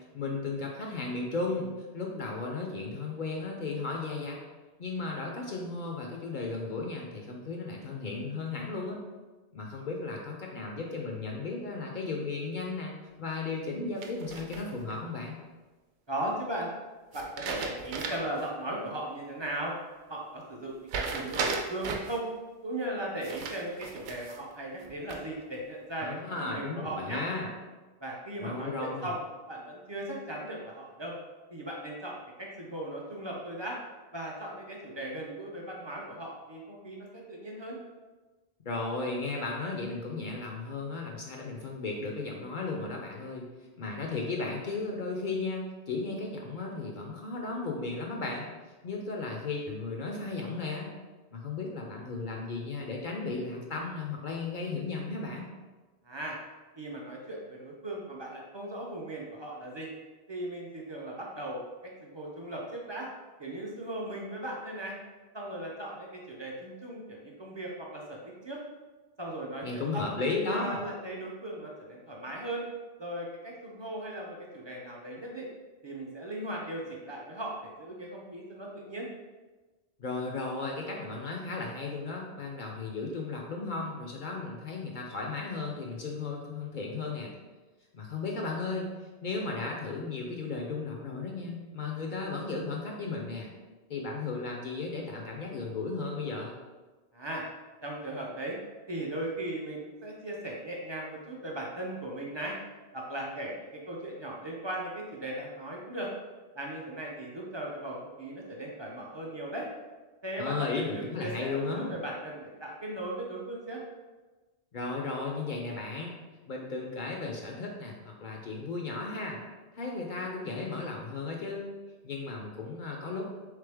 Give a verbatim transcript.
Mình từng gặp khách hàng miền Trung, lúc đầu à, nói chuyện thân quen á, thì họ dè dặt, nhưng mà đổi cách xưng hô và cái chủ đề gần gũi nha thì không khí nó lại thân thiện hơn hẳn luôn á. Mà không biết là có cách nào giúp cho mình nhận biết á, là cái dùng điền nhanh nè và điều chỉnh giao tiếp làm sao cho nó phù hợp không bạn? Có chứ bạn, bạn có thể để ý xem là giọng nói của họ như thế nào, họ có sử dụng những cái từ ngữ tương không, cũng như là để ý xem cái chủ đề mà họ hay nhắc đến là gì để nhận ra Đúng những cái rồi, điểm của đúng họ rồi nhé. ha. Và khi mà nói Rồi chuyện rồi. xong, bạn vẫn chưa chắc chắn được là họ ở đâu, thì bạn nên chọn cái cách xưng hô nó trung lập thôi đã, và chọn những cái chủ đề gần gũi với văn hóa của họ thì không khí nó sẽ tự nhiên hơn. Rồi, nghe bạn nói vậy mình cũng nhẹ lòng hơn á, làm sao để mình phân biệt được cái giọng nói luôn rồi đó bạn ơi. Mà nói thiệt với bạn chứ đôi khi nha, chỉ nghe cái giọng á thì vẫn khó đoán vùng miền lắm á bạn. Nhất á là khi mà người nói pha giọng nè. Mà không biết là bạn thường làm gì nha để tránh bị lạc tâm nè, hoặc là gây hiểu nhầm hả bạn? À, khi mà nói chuyện với đối phương mà bạn lại không rõ vùng miền của họ là gì, thì mình thì thường là bắt đầu cách xưng hô trung lập trước đã, kiểu như xưng hô mình với bạn thế này, xong rồi là chọn những cái chủ đề chung chung kiểu như công việc hoặc là sở thích trước, xong rồi nói Nghe chuyện cũng hợp xong lý thì đó. bạn sẽ thấy đối phương nó trở nên thoải mái hơn, rồi cái cách xưng hô hay là một cái chủ đề nào đấy nhất định thì mình sẽ linh hoạt điều chỉnh lại với họ để giữ cái không khí cho nó tự nhiên. Rồi, rồi, cái cách mà bạn nói khá là hay luôn đó. Ban đầu thì giữ trung lập, đúng hông? Rồi sau đó mình thấy người ta thoải mái hơn thì mình xưng hô thân thiện hơn nè. Mà không biết các bạn ơi, nếu mà đã thử nhiều cái chủ đề trung lập rồi đó nha, mà người ta vẫn giữ khoảng cách với mình nè, thì bạn thường làm gì á để tạo cảm giác gần gũi hơn bây giờ? À, trong trường hợp đấy thì đôi khi mình cũng sẽ chia sẻ nhẹ nhàng một chút về bản thân của mình này, hoặc là kể những cái câu chuyện nhỏ liên quan đến cái chủ đề đang nói cũng được. Làm như thế này thì giúp cho cái bầu không khí nó trở nên cởi mở hơn nhiều đấy. Thế bạn Ờ, đã ý từng mình thử khá là chia hay sẻ một luôn á. chút về bản thân để tạo kết nối với đối phương chưa? Rồi, rồi, như vậy nè bạn, mình từng kể về sở thích nè, hoặc là chuyện vui nhỏ ha, thấy người ta cũng dễ mở lòng hơn á chứ. Nhưng mà cũng, a, có lúc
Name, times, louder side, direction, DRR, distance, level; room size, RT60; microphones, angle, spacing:
voice 1, 0.1-4.4 4.8-9.0 9.5-15.4 26.0-27.5 28.4-29.1 38.7-43.5 43.8-48.5 48.8-50.9 51.3-55.5 69.6-70.8 80.0-87.3 87.9-88.9 89.2-93.5 93.9-96.6 110.4-111.9 114.7-116.2 116.5-119.4 119.7-121.7 122.0-123.3, left 3 dB, 55° left, 0 dB, 0.6 m, -35 dB
sound 1, 14.0-14.9 17.1-18.4 18.8-18.9 20.9-22.2 23.2-24.4 24.8-25.4, right 4 dB, 80° right, 0.9 m, -35 dB
voice 2, 16.1-16.7 17.1-19.7 20.1-22.3 22.6-27.2 28.0-29.2 29.5-31.1 31.5-33.8 34.1-37.8 56.0-56.4 56.8-59.9 60.3-63.1 63.4-64.9 65.3-68.6 69.2-70.1 70.5-72.6 73.0-75.5 75.8-79.1 97.1-97.4 97.8-98.6 98.9-102.6 102.9-106.1 106.5-109.7 110.2-113.8, right 1 dB, 35° right, -2 dB, 0.5 m, -38 dB
3.5 x 3.3 x 3.4 m, 1.2 s
omnidirectional pair, 1.2 m